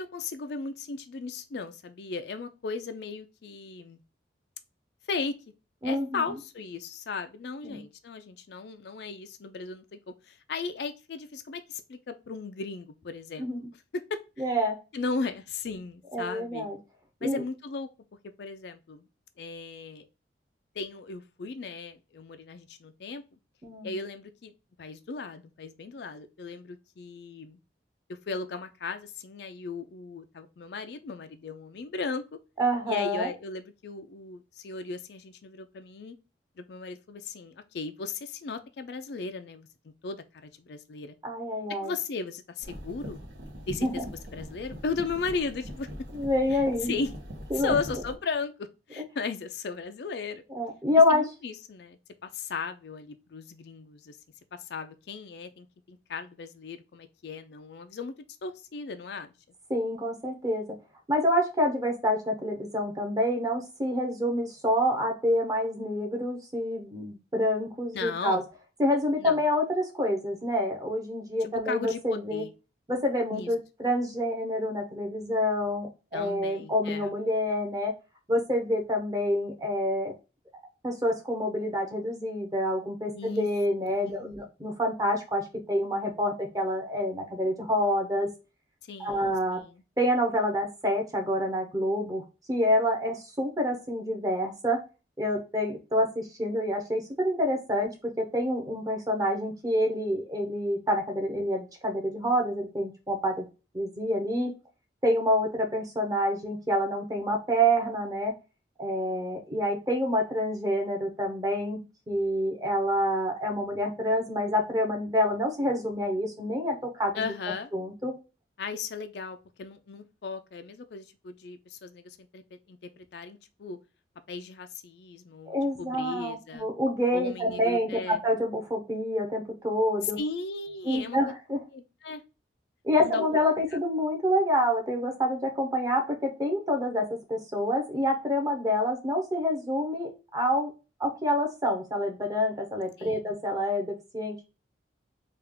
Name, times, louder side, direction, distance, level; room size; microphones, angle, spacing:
voice 1, 0.0-4.0 5.1-5.4 5.8-13.5 13.9-14.2 14.9-16.7 17.2-17.9 18.4-19.0 19.4-20.1 20.8-23.2 23.8-24.5 24.8-27.6 28.3-32.2 32.9-36.2 36.6-39.7 40.0-41.2 41.8-43.2 43.7-43.9 44.3-45.9 46.5-46.6 46.9-47.1 47.5-50.4 51.1-54.2 54.7-58.1 58.4-59.3 67.9-68.4 69.2-69.4 71.4-72.5 73.3-73.5 76.1-77.1 83.1-83.5 84.0-84.4 88.9-89.8 117.2-117.7 118.6-122.4 122.7-123.8 124.3-126.7 127.1-128.2 130.0-131.2 131.7-132.2 133.0-133.2 143.0-143.3, left 4 dB, 65° left, 0.4 m, -36 dB
voice 2, 5.8-6.2 7.6-7.8 13.4-13.7 14.4-14.8 16.1-16.8 17.2-17.4 23.6-23.9 32.6-33.3 41.2-41.9 43.8-44.0 46.1-46.9 47.5-47.7 50.5-51.3 59.7-60.7 61.1-68.4 68.8-72.4 72.9-77.9 78.3-80.1 80.8-88.3 89.0-89.6 90.0-92.2 92.5-94.8 95.2-103.4 103.7-104.5 105.0-108.3 108.8-111.8 112.1-117.3 117.7-118.1 125.5-130.2 130.8-131.6 132.8-140.7 141.0-144.4, equal, 20° right, 0.9 m, -27 dB
sound 1, 42.6-48.1, equal, 70° right, 1.1 m, -41 dB
3.4 x 2.4 x 3.5 m
head